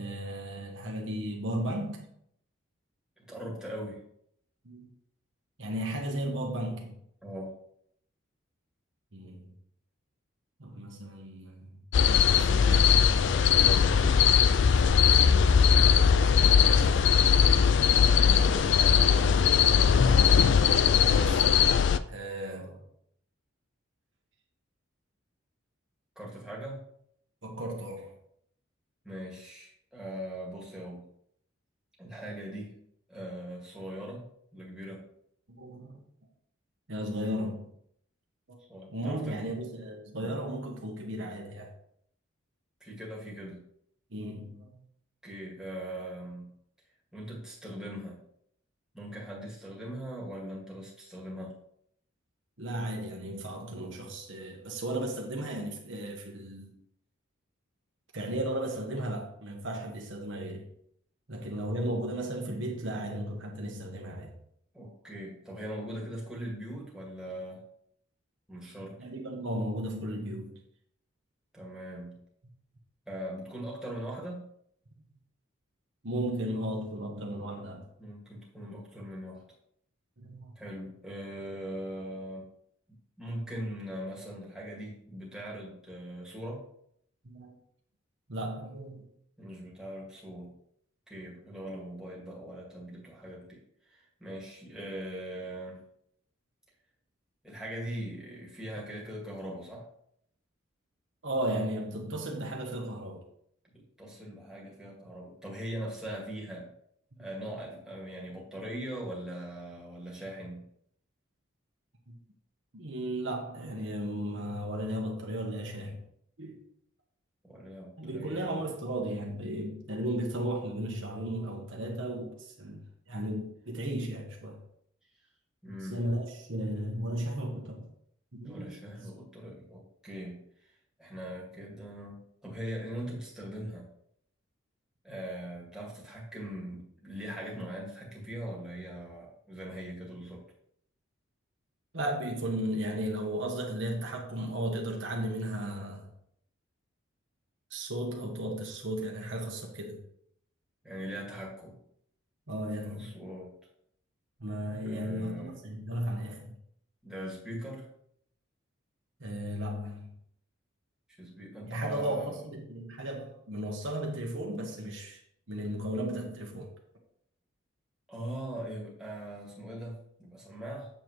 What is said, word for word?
آه، الحاجة دي باور بانك. انت قربت قوي. يعني حاجة زي الباور بانك. اه. مم. طب مثلا ماشي. آه، فكرت في حاجة. فكرت اه. ماشي، آه بص يا هو، الحاجة دي آه صغيرة ولا كبيرة؟ هي صغيرة. صغيرة، بتعرف وممكن يعني تاكل؟ بص، صغيرة وممكن تكون كبيرة عادي يعني. في كده في كده. مم. اوكي، آه وانت بتستخدمها ممكن حد يستخدمها ولا انت بس بتستخدمها؟ لا عادي يعني، ينفع أكتر من شخص، بس وأنا بستخدمها يعني في في ال... فعليا وأنا بستخدمها لا، ما ينفعش حد يستخدمها غيري. لكن لو هي موجودة مثلا في البيت لا عادي، ممكن حد تاني يستخدمها عادي. اوكي، طب هي موجودة كده في كل البيوت ولا مش شرط؟ تقريبا اه موجودة في كل البيوت. تمام. آه بتكون اكتر من واحدة؟ ممكن اه تكون أكتر من واحدة. ممكن تكون اكتر من واحدة. حلو. آه ممكن مثلا الحاجة دي بتعرض آه صورة؟ لا. مش بتعرض صورة. اوكي، يبقى كده ولا موبايل بقى ولا تابلت وحاجات دي. ماشي. آه الحاجة دي فيها كده كده كهرباء صح؟ اه يعني بتتصل بحاجة فيها كهرباء. بتتصل بحاجة فيها كهرباء. طب هي نفسها فيها آه نوع آه يعني بطارية ولا ولا شاحن؟ مم، لا يعني ما ولا ليها بطارية ولا ليها شاحن. ولا هي بيكون ليها بطارية؟ عمر افتراضي يعني، ب- تقريبا بيتراوح ما بين الشهرين أو ثلاثة وبس. يعني بتعيش يعني شوية. بس هي مم. ملهاش آه، ولا شحن ولا بطارية. ولا شاحن ولا بطارية. اوكي. احنا كده. طب هي وانت بتستخدمها آه بتعرف تتحكم ليه حاجات معينة تتحكم فيها ولا هي زي ما هي كده بالظبط؟ لا بيكون يعني، لو قصدك اللي هي التحكم اه تقدر تعلي منها الصوت أو توطي الصوت، يعني حاجة خاصة بكده. يعني ليها تحكم اه في يعني الأصوات. ما يعني يعتبر آه سهلتها لك على الآخر. ده سبيكر؟ آه لا. مش سبيكر، انت هي حاجة اه خاصة اه بالتليفون، حاجة بنوصلها بالتليفون بس مش من المكونات بتاعت التليفون. آه، يبقى اسمه ايه ده؟ يبقى سماعة؟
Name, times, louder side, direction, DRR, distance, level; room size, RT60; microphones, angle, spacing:
voice 1, 0.0-2.1 4.6-4.9 5.6-7.0 9.1-9.6 10.6-11.7 12.6-12.8 14.6-15.2 16.6-16.9 21.0-21.5 22.1-22.8 27.4-28.1 35.5-36.0 36.9-37.7 38.5-38.6 38.9-41.7 44.1-44.8 52.6-56.7 58.1-60.7 61.3-64.3 69.0-70.6 76.0-77.9 80.2-80.5 87.2-87.5 88.3-89.1 101.2-103.2 112.1-112.2 112.7-116.0 116.4-116.6 118.0-124.6 125.9-127.9 128.3-128.8 141.9-146.1 147.7-150.0 152.5-153.1 154.4-156.5 159.2-160.1 161.7-165.2 165.5-166.7, right 1 dB, 65° right, 1 dB, 1.2 m, -35 dB
voice 2, 3.2-4.0 7.2-7.5 12.3-12.8 13.3-14.2 16.3-17.0 17.9-20.1 26.2-26.8 29.0-31.1 32.0-32.7 33.1-35.0 38.7-39.5 40.1-40.3 42.8-43.6 45.2-46.5 47.1-48.2 48.9-51.5 64.7-67.6 68.5-69.0 71.5-72.2 73.1-74.5 78.0-79.4 80.6-82.5 83.2-86.6 89.4-90.5 91.1-93.6 93.9-95.8 97.4-99.9 103.7-106.7 107.2-110.7 117.4-118.6 125.6-126.0 128.4-130.4 131.0-133.9 135.0-140.4 150.8-151.8 152.8-153.5 154.9-155.6 157.0-157.9 161.2-162.4 168.1-170.9, equal, 5° right, -5 dB, 2.0 m, -41 dB
sound 1, 11.9-22.0, left 7 dB, 60° left, 0.3 m, -21 dB
7.8 x 7.1 x 3.1 m, 0.69 s
head